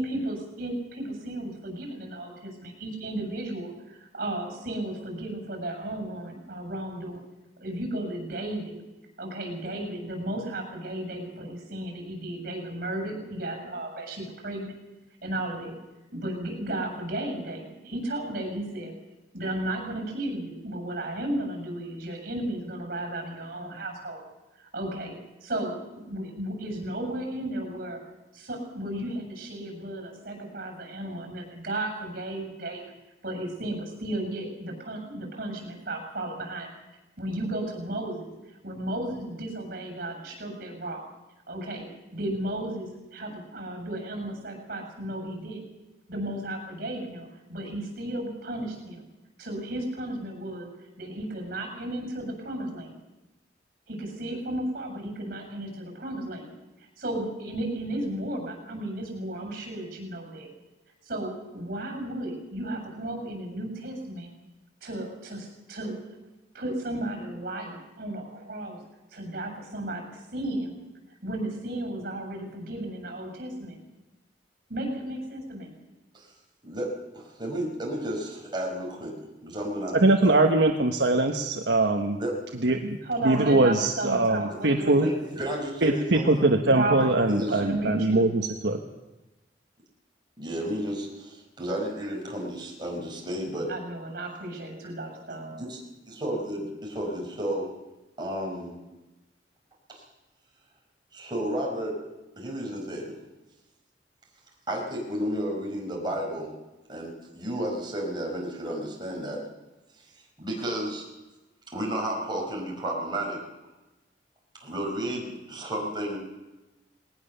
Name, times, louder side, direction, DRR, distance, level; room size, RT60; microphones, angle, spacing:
voice 1, 0.0-7.2 7.6-8.8 9.2-14.7 15.2-15.8 16.1-18.9 19.3-24.2 24.7-25.8 26.1-28.0 28.3-32.9 33.2-36.7 37.2-38.3 38.6-41.1 41.5-45.6 46.1-49.0 49.4-50.7 51.0-53.0 53.9-56.5 57.0-60.5 61.1-64.3 64.8-66.0 66.5-68.8 69.1-70.7 71.2-73.8 74.7-75.7 83.0-85.1 86.6-87.1 87.6-88.4 93.7-95.6, right 1 dB, 55° right, 3 dB, 7.4 m, -34 dB
voice 2, 76.6-79.2 79.4-80.0 80.2-80.4 82.2-82.4 85.0-86.5 87.3-87.6 90.4-93.7 95.6-97.7 98.2-98.8 99.9-100.0 101.1-102.0 102.4-103.2 104.7-106.5 106.9-109.4 110.4-111.1 111.7-113.4 114.6-116.2, right 1 dB, 25° right, -2 dB, 5.0 m, -32 dB
voice 3, 79.9-82.2 82.6-83.0 83.2-85.1 85.8-88.8, right 2 dB, 70° right, 3 dB, 1.3 m, -22 dB
20.0 x 19.0 x 6.9 m, 1.1 s
head